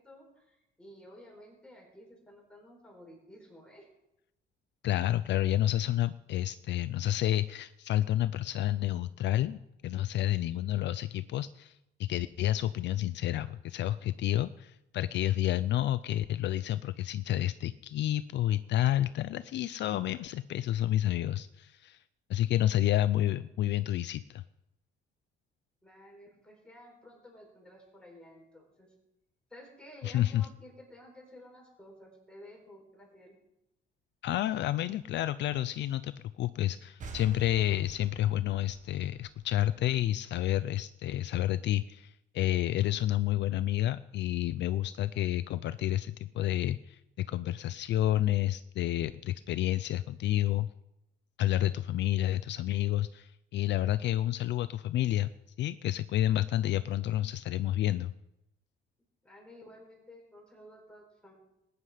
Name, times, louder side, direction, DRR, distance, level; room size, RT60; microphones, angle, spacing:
voice 1, 0.0-3.9 25.8-28.9 29.5-33.3 59.2-61.3, left 1 dB, 5° left, -1 dB, 4.3 m, -53 dB
voice 2, 4.8-22.0 22.3-24.4 30.0-30.5 34.2-47.0 47.3-50.7 51.4-55.3 55.6-58.1, left 13 dB, 60° left, 14 dB, 0.4 m, -30 dB
sound 1, 37.0-40.5, right 5 dB, 35° right, 1.4 m, -48 dB
20.0 x 9.5 x 5.0 m, 0.86 s
cardioid pair, 170°, 21 cm